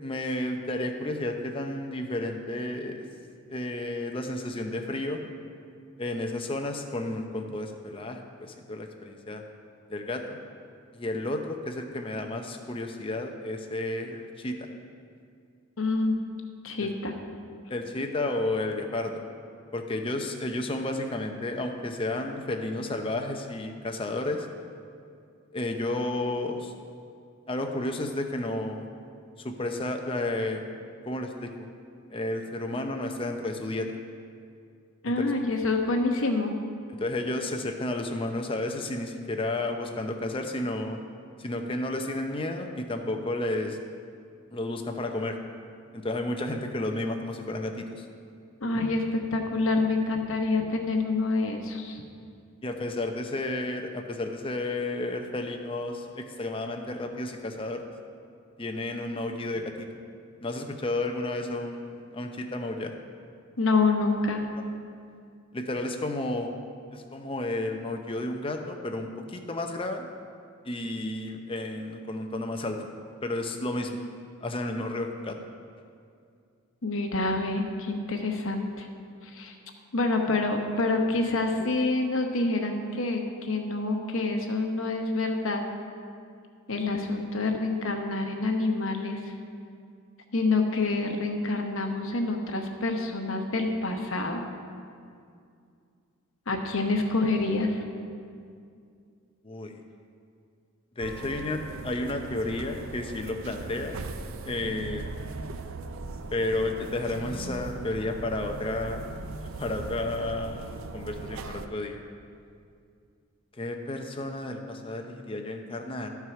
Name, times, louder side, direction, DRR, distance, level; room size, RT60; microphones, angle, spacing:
voice 1, 0.0-3.0 3.5-5.2 6.0-9.4 9.9-10.4 10.9-14.6 16.8-16.9 17.7-19.2 19.7-24.5 25.5-26.7 27.5-28.9 29.4-30.6 31.0-31.7 32.1-33.9 35.2-35.3 37.0-41.0 41.4-43.8 44.5-45.4 45.9-48.1 52.6-57.8 58.6-59.9 60.4-62.9 65.5-66.5 66.9-70.1 70.6-72.9 73.2-74.0 74.4-75.4 99.4-99.8 101.0-104.1 104.4-105.1 106.3-109.0 109.4-112.0 113.5-116.1, left 2 dB, 25° left, 4 dB, 0.6 m, -32 dB
voice 2, 15.8-16.2 16.6-17.1 35.0-36.5 48.6-52.0 63.6-64.4 76.8-78.9 79.2-79.5 79.9-85.6 86.7-89.3 90.3-94.4 96.5-97.8, left 3 dB, 75° left, 3 dB, 1.0 m, -27 dB
sound 1, 101.0-111.7, right 3 dB, 80° right, 0.5 m, -39 dB
12.5 x 4.7 x 5.7 m, 2.4 s
head